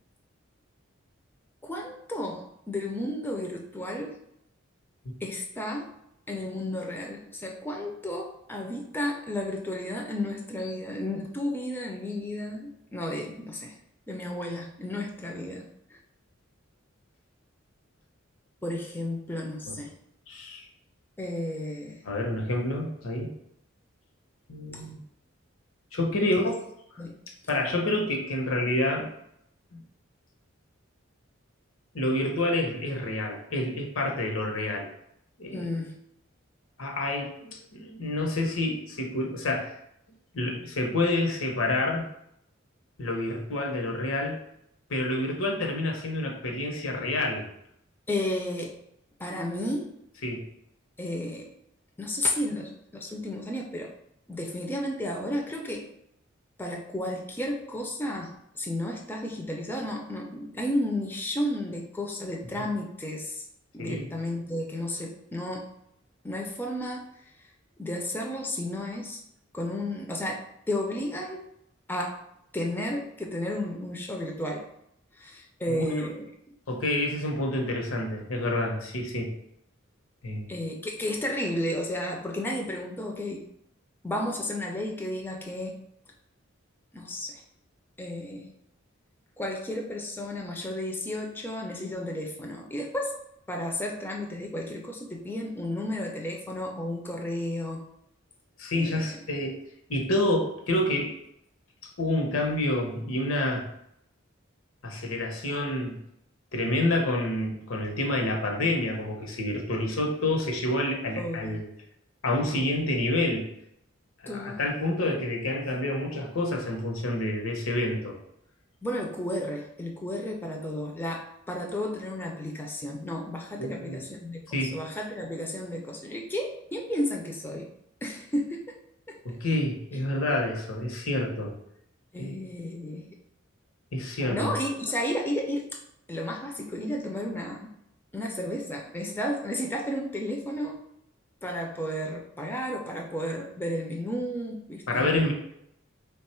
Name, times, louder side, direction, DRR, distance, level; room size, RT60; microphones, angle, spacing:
voice 1, 1.6-4.2 5.2-5.9 6.3-13.8 14.1-16.0 18.6-19.9 21.2-22.0 24.7-24.9 26.2-26.4 27.0-27.2 35.5-36.0 48.1-48.7 49.2-49.9 51.0-51.5 52.0-53.9 54.3-55.9 56.6-63.4 63.7-65.8 66.2-67.5 67.8-69.2 69.5-71.4 71.9-72.2 72.5-74.6 75.1-76.2 80.5-83.5 84.0-85.9 86.9-87.4 88.0-88.5 89.4-93.1 93.5-97.8 98.7-99.2 111.2-111.6 114.3-114.6 118.8-127.7 128.0-128.7 129.1-129.2 132.1-133.2 134.2-135.8 136.1-137.7 138.1-140.8 141.4-145.3, left 1 dB, 10° left, 0 dB, 0.3 m, -33 dB
voice 2, 20.3-20.6 22.0-23.3 24.5-25.0 25.9-26.4 27.5-29.1 29.7-29.8 31.9-34.9 35.4-35.6 36.8-39.7 40.3-42.1 43.0-44.4 44.9-47.5 50.2-50.5 63.8-64.1 75.7-75.8 76.7-79.3 80.2-80.5 98.6-99.6 99.9-101.1 102.0-103.6 104.8-106.0 106.5-111.7 112.2-113.5 114.2-118.2 123.6-124.0 124.5-124.8 129.2-131.5 132.2-132.4 133.9-134.5 144.9-145.3, left 1 dB, 85° left, 1 dB, 0.8 m, -28 dB
3.2 x 2.3 x 4.2 m, 0.77 s
head